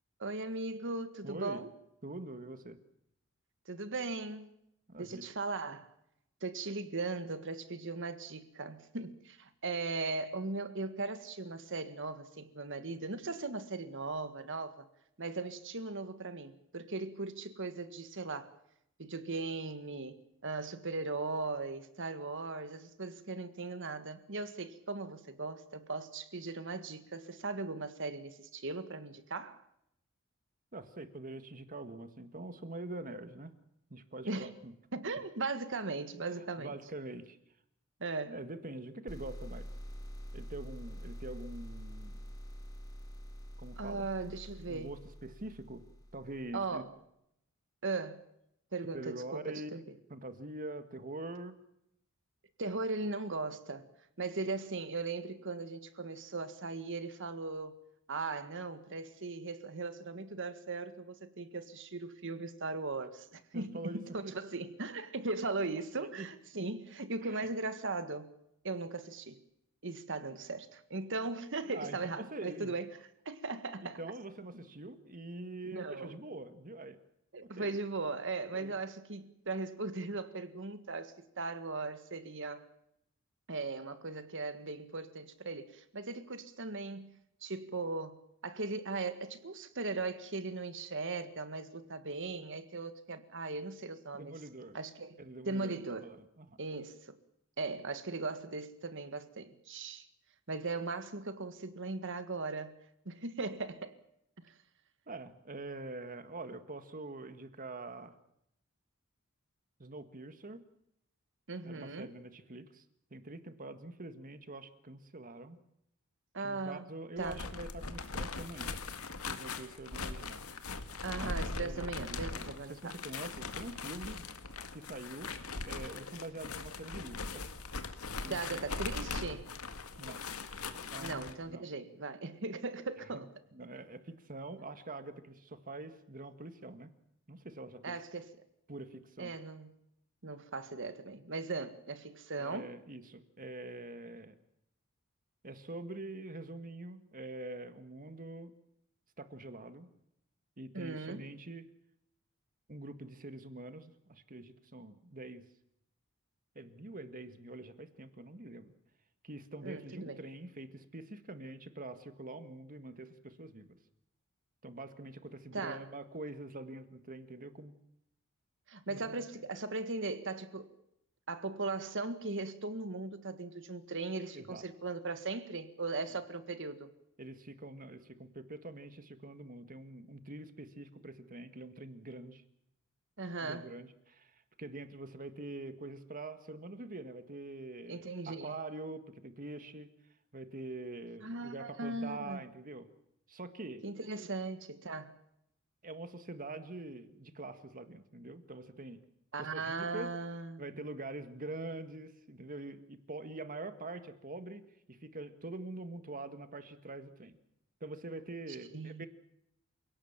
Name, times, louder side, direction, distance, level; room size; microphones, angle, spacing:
voice 1, 0.2-1.7 3.7-4.5 5.0-5.9 6.4-14.8 15.2-18.5 19.0-29.6 34.2-34.5 34.9-36.8 38.0-38.3 43.8-45.0 46.5-46.9 47.8-48.3 48.7-49.8 52.6-53.9 54.2-57.8 58.1-68.3 68.6-69.4 69.8-72.9 73.3-74.0 74.5-74.6 75.7-76.1 77.3-82.6 83.5-94.3 94.7-95.2 95.5-96.1 96.6-97.2 97.6-100.1 100.5-102.8 103.1-103.9 104.4-104.5 111.5-112.1 116.3-116.9 117.2-117.4 121.0-123.0 128.3-129.5 131.0-133.3 137.8-138.3 139.2-139.7 140.2-142.7 150.7-151.3 159.6-160.2 165.5-165.9 168.7-170.7 171.3-176.9 183.2-183.7 187.9-188.6 191.2-192.4 193.8-195.2 199.3-200.8 208.7-209.1, right 3 dB, 60° right, 1.8 m, -38 dB
voice 2, 1.2-1.6 2.0-2.8 4.9-5.3 30.7-33.5 33.9-34.7 36.3-37.4 38.3-39.7 40.3-42.2 43.6-44.1 44.7-45.9 46.1-46.8 48.9-49.8 50.1-51.6 63.5-64.3 66.0-66.3 67.2-67.5 71.6-72.8 73.8-77.0 77.4-77.7 78.5-78.8 94.1-94.8 95.2-95.8 96.0-96.6 105.1-108.2 109.8-110.6 111.6-112.8 113.1-115.6 116.4-118.8 119.3-120.4 121.6-124.3 124.7-127.4 128.2-128.6 130.0-130.2 130.9-131.7 133.5-136.9 137.3-138.0 138.7-139.3 142.4-144.4 145.4-148.5 149.2-149.9 150.6-151.7 152.7-155.4 156.6-158.7 159.2-163.8 164.6-167.7 168.9-169.2 174.3-174.6 177.2-182.4 183.4-189.9 190.3-192.9 193.3-194.3 195.8-199.0 199.4-200.1 200.6-207.4 207.8-209.1, right 2 dB, 40° right, 1.8 m, -45 dB
sound 1, 39.1-46.6, equal, 20° left, 3.4 m, -46 dB
sound 2, 117.2-131.3, left 4 dB, 90° left, 2.0 m, -41 dB
28.5 x 17.5 x 7.4 m
head